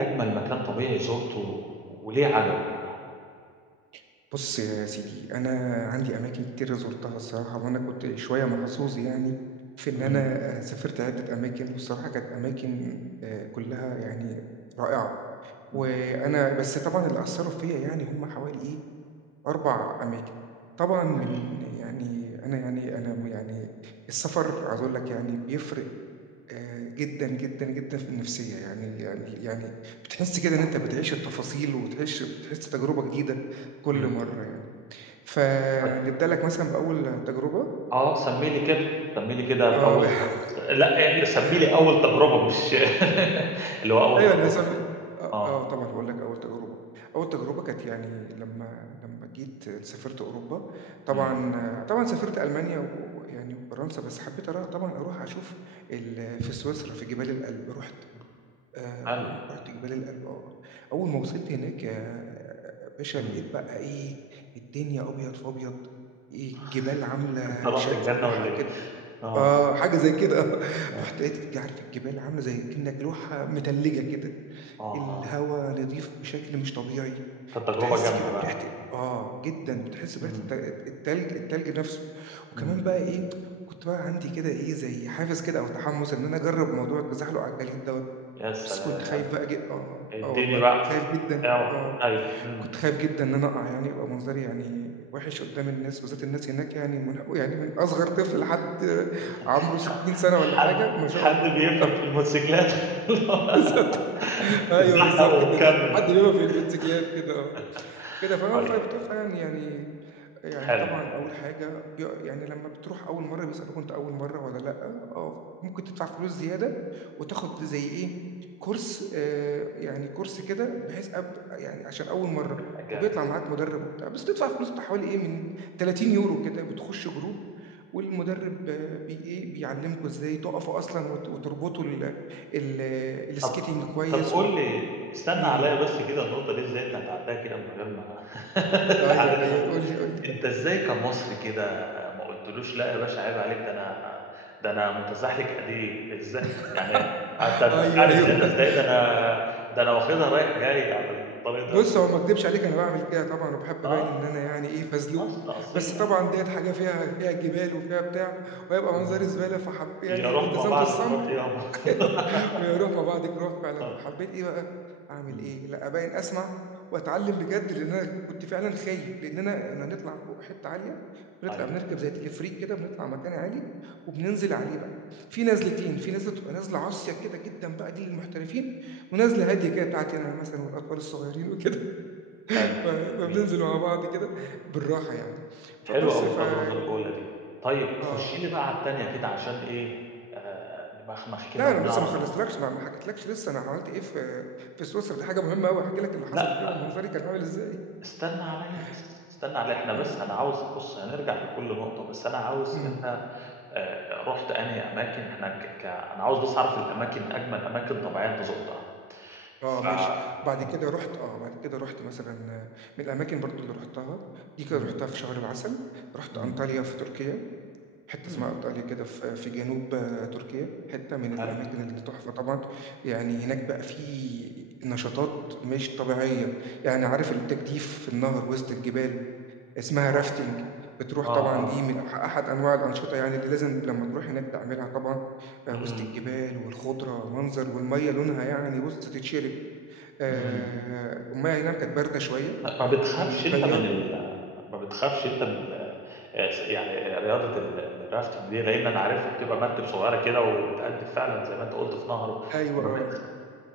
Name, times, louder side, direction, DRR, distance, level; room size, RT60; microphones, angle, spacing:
voice 1, 0.0-2.9 9.9-10.2 15.7-15.8 33.9-34.1 35.8-35.9 37.9-40.1 40.6-44.5 45.3-45.5 51.1-51.3 58.1-58.2 59.0-59.3 63.1-63.4 66.5-66.9 67.4-68.9 69.2-69.5 70.9-71.0 74.8-75.3 77.5-78.5 80.2-80.5 82.5-82.8 88.4-89.3 90.1-90.8 91.4-91.7 92.0-92.7 99.6-99.9 100.4-100.7 101.1-103.6 104.2-106.0 106.8-107.0 107.9-108.7 110.6-110.9 122.9-123.0 133.4-133.5 134.1-134.8 135.1-139.6 140.2-147.0 147.4-149.4 149.7-151.8 153.8-154.1 155.2-155.9 159.0-159.2 160.1-161.9 163.8-163.9 165.3-165.5 171.5-171.6 182.6-182.7 183.3-183.4 185.9-187.3 187.6-189.9 190.3-192.1 196.3-196.8 198.0-199.0 199.4-208.8 209.1-209.5 209.8-210.2 214.7-214.9 216.3-216.5 218.2-218.5 221.4-221.5 230.1-230.3 231.2-231.7 235.7-236.1 240.3-240.6 242.6-244.4 244.7-253.2, right 1 dB, 10° right, 1 dB, 1.2 m, -26 dB
voice 2, 4.3-9.3 9.8-14.4 14.8-15.1 15.4-18.8 19.4-20.2 20.8-25.8 26.5-34.6 34.9-37.7 39.7-40.3 41.4-41.7 44.1-44.8 45.2-57.9 58.7-64.4 64.7-65.7 66.3-68.7 69.3-77.2 77.5-78.0 78.4-80.7 81.0-83.3 83.8-88.0 88.6-90.6 90.9-91.9 92.3-92.4 92.7-101.6 103.5-103.9 104.4-115.3 115.6-118.1 118.6-122.6 122.9-134.5 135.4-135.7 139.0-140.3 146.4-147.0 147.4-148.3 148.6-148.8 151.7-155.2 155.5-161.4 161.9-162.0 162.3-164.6 165.1-166.5 166.9-168.1 168.4-170.9 171.4-181.8 182.5-186.9 188.0-188.4 191.6-197.8 198.7-199.0 199.9-200.1 202.7-203.0 209.6-210.1 210.4-217.4 218.1-224.5 224.8-229.2 229.8-230.6 231.1-239.5 239.9-242.6 243.2-243.8 252.5-253.1, right 7 dB, 85° right, 8 dB, 1.0 m, -29 dB
12.5 x 6.5 x 4.8 m, 2.1 s
cardioid pair, 135°, 30 cm